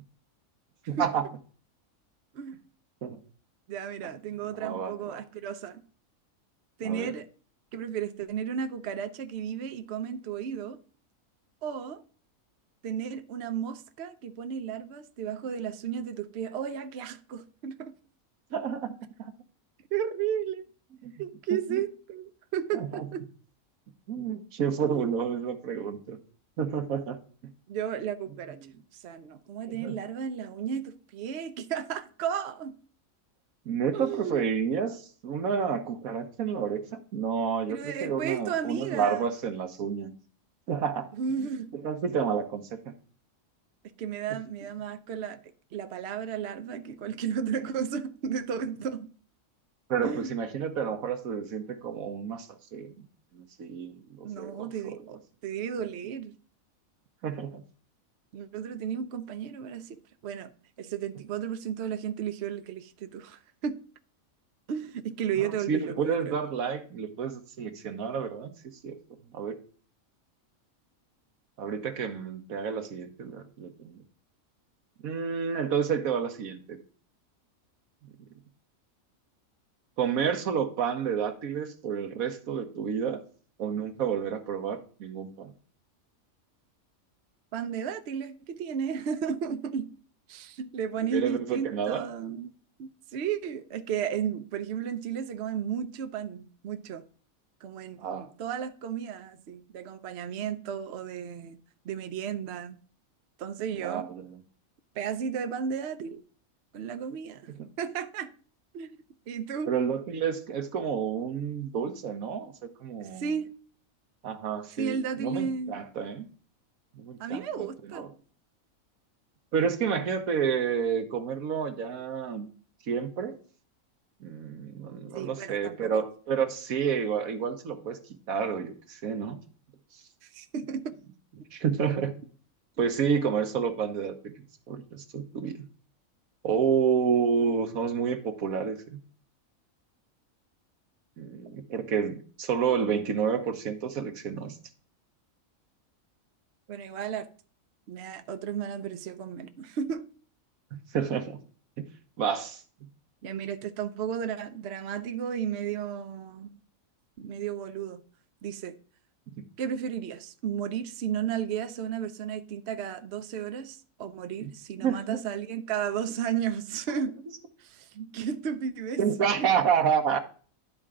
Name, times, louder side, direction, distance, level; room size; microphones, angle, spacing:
voice 1, 0.9-1.3 3.0-3.2 4.6-5.2 6.8-7.1 18.5-18.9 19.2-19.3 21.0-21.1 21.7-21.8 22.7-23.1 24.1-26.2 26.6-27.2 29.7-30.0 33.7-40.1 40.7-41.1 41.7-42.9 49.9-52.9 53.3-55.0 57.2-57.6 65.4-68.5 68.8-69.0 69.3-69.6 71.6-74.0 75.0-76.8 80.0-83.2 83.6-85.5 91.1-92.0 98.0-98.3 103.8-104.4 107.6-107.7 109.7-113.3 114.2-116.3 117.0-118.1 119.5-122.5 122.9-123.3 124.2-128.0 128.3-129.4 131.5-132.2 132.8-134.3 134.7-135.7 136.4-139.0 141.2-144.6 150.7-151.4 151.8-151.9 152.2-152.9 159.3-159.4 164.4-164.5 164.8-165.2 166.9-167.0 169.0-170.2, right 7 dB, 80° right, 1.4 m, -30 dB
voice 2, 3.7-5.8 6.8-7.3 7.7-10.8 11.6-12.0 12.8-17.9 19.9-20.7 21.2-23.3 24.8-25.2 27.7-28.6 28.9-32.8 33.9-34.5 37.7-39.3 41.1-41.7 44.0-45.4 45.7-49.1 50.0-50.3 54.2-56.3 58.3-60.5 60.8-63.8 64.7-66.4 87.5-89.9 90.3-92.5 92.8-97.0 97.6-101.6 101.8-102.8 103.4-104.1 105.0-106.2 106.7-107.5 107.8-108.3 108.7-109.0 109.3-109.7 113.0-113.5 114.8-115.8 117.2-118.1 125.1-126.0 130.2-131.0 146.7-147.3 147.9-150.1 153.2-156.6 157.2-158.0 158.4-158.8 159.6-167.1 167.6-169.0 169.4-169.5, right 8 dB, 60° right, 0.8 m, -34 dB
11.5 x 4.4 x 3.6 m
omnidirectional pair, 1.5 m